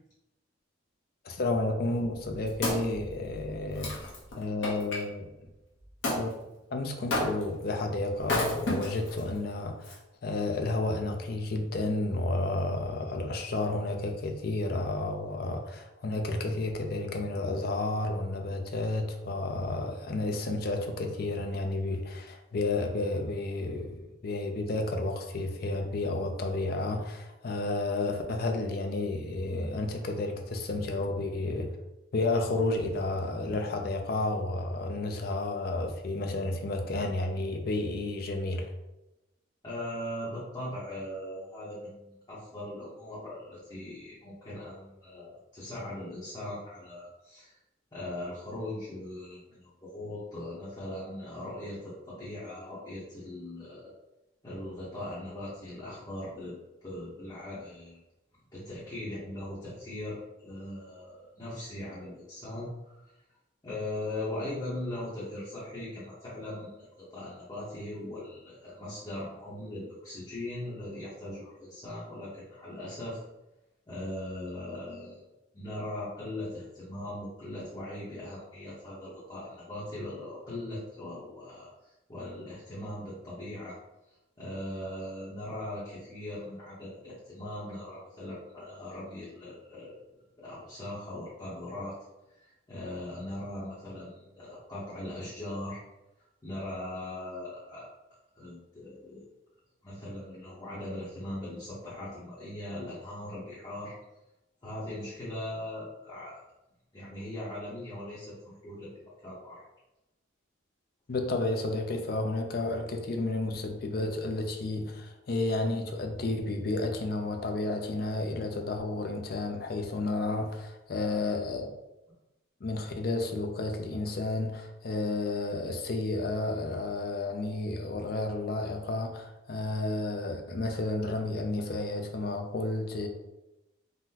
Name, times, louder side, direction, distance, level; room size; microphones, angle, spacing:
voice 1, 1.2-3.9 4.4-5.3 6.1-6.3 6.7-31.7 32.1-38.7 111.1-121.7 122.6-133.1, left 2 dB, 50° left, 0.4 m, -31 dB
Wood, 2.0-5.0 6.0-6.3 7.1-7.6 8.2-9.2 9.8-9.9, left 2 dB, 75° left, 0.9 m, -32 dB
voice 2, 39.6-47.5 47.9-53.9 54.4-56.6 56.8-58.0 58.5-63.0 63.6-73.2 73.9-75.2 75.5-83.8 84.4-89.9 90.4-92.0 92.4-95.8 96.4-97.9 98.4-99.3 99.8-103.9 104.6-106.4 106.9-108.9 109.2-109.6, left 1 dB, 25° left, 0.8 m, -40 dB
3.8 x 2.1 x 2.8 m
head